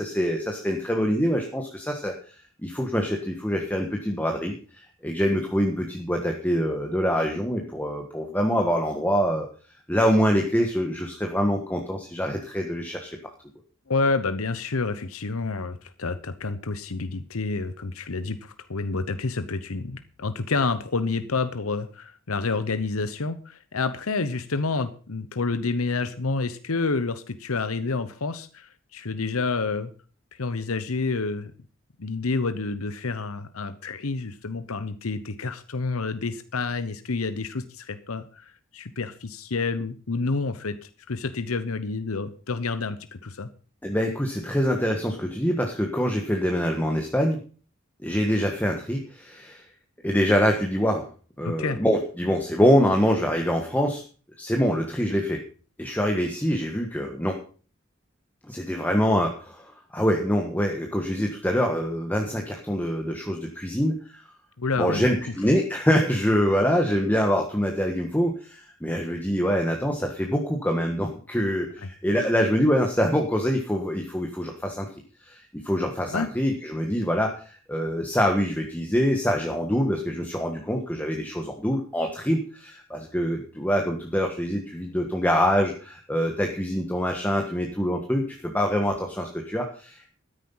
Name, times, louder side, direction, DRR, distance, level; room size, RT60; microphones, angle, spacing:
voice 1, 0.0-2.4 2.6-9.5 9.9-13.1 43.8-47.4 48.0-49.6 50.0-51.0 51.4-54.0 54.4-55.4 55.8-57.4 58.5-64.2 64.8-74.9 75.2-90.1, equal, 10° left, 2 dB, 1.5 m, -25 dB
voice 2, 13.9-29.9 30.3-31.5 32.0-43.5 51.4-51.8 64.6-65.1 71.8-71.9 76.1-76.3, left 3 dB, 85° left, 11 dB, 0.9 m, -29 dB
13.5 x 10.0 x 5.6 m, 0.40 s
head